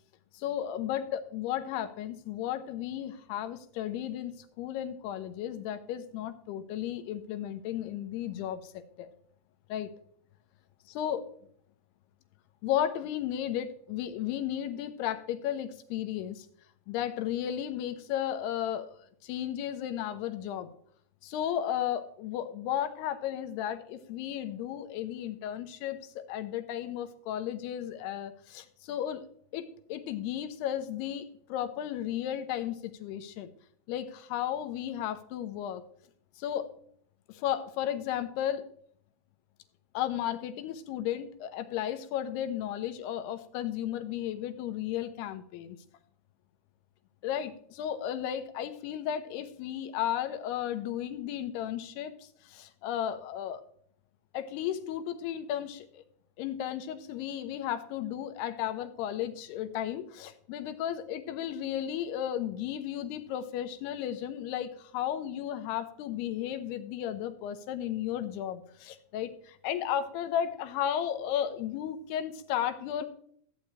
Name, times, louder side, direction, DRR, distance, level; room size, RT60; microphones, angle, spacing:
voice 1, 0.3-8.7 9.0-9.1 9.7-9.9 10.9-11.3 12.6-16.5 16.9-19.0 19.2-20.7 21.2-29.3 29.5-33.5 33.9-35.8 36.4-36.7 37.3-38.6 39.9-45.8 47.2-53.6 54.3-56.0 56.4-73.1, left 10 dB, 85° left, 9 dB, 2.9 m, -34 dB
15.0 x 8.6 x 3.2 m, 0.63 s
omnidirectional pair, 4.6 m